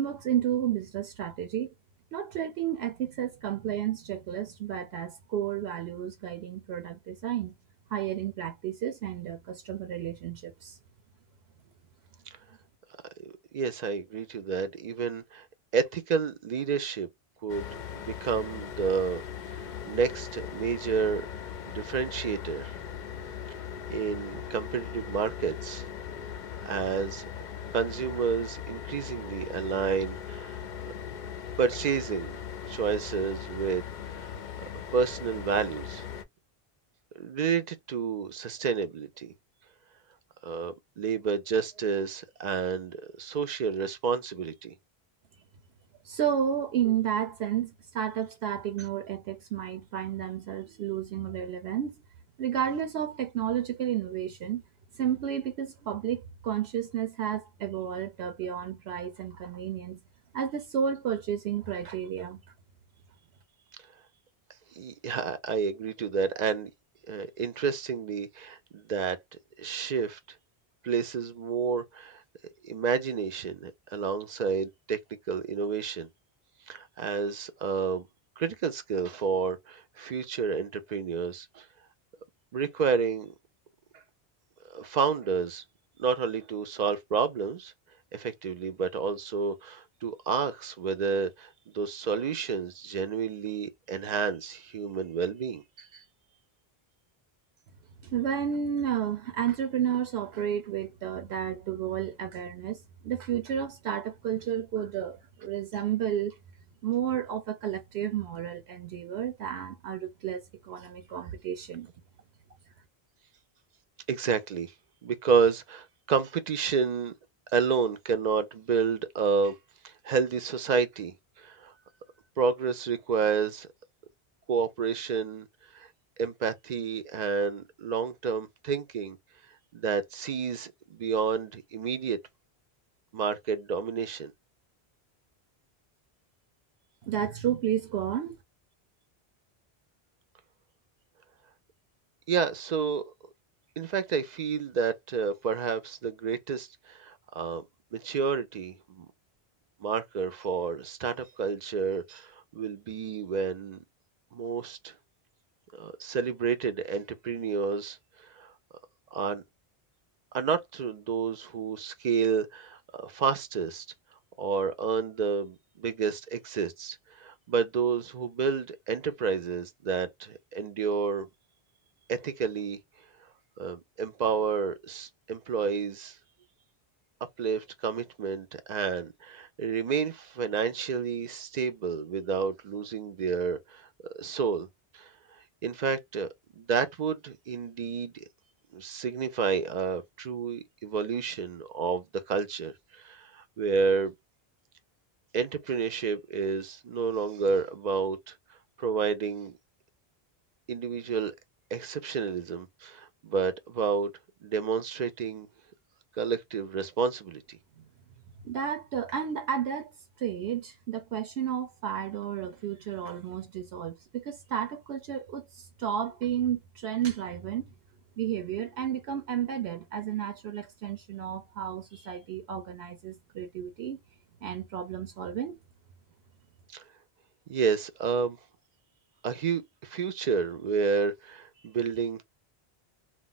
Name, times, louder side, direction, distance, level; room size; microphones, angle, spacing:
voice 1, 0.0-1.7 2.1-7.5 7.9-10.8 46.0-52.0 52.4-54.6 55.0-60.0 60.3-62.4 98.0-106.4 106.8-111.9 137.0-138.4 207.8-207.9 208.4-217.6 218.2-224.0 224.4-225.6, right 9 dB, 80° right, 0.8 m, -32 dB
voice 2, 13.2-15.5 15.7-17.1 17.4-17.7 17.9-19.2 19.5-21.2 21.6-22.8 23.9-25.9 26.6-27.2 27.7-30.6 31.6-32.4 32.7-33.8 34.2-34.3 34.6-36.1 37.2-39.3 40.4-44.7 64.7-66.7 67.1-69.2 69.6-70.2 70.8-72.2 72.6-75.0 75.3-76.1 76.7-78.1 78.4-81.7 82.5-83.3 83.9-84.0 84.7-85.6 86.0-87.7 88.1-96.0 114.1-114.7 115.0-117.1 117.5-119.6 119.8-121.7 122.4-123.7 124.5-125.5 125.7-125.9 126.2-129.2 129.7-132.2 133.1-134.3 142.3-143.1 143.8-147.6 147.9-149.1 149.8-153.8 154.3-154.9 155.8-158.5 159.1-159.4 160.3-163.9 164.4-171.3 172.1-172.8 173.6-176.2 177.4-183.9 184.1-184.7 184.9-185.1 185.6-186.3 186.6-188.2 188.7-194.1 195.3-198.3 198.8-199.6 200.7-201.3 201.7-204.1 204.4-205.5 206.2-207.6 226.7-226.8 227.5-228.4 229.2-232.2, right 6 dB, 55° right, 0.5 m, -30 dB
sound 1, 17.5-36.2, left 8 dB, 60° left, 0.6 m, -39 dB
2.4 x 2.1 x 3.7 m
omnidirectional pair, 1.1 m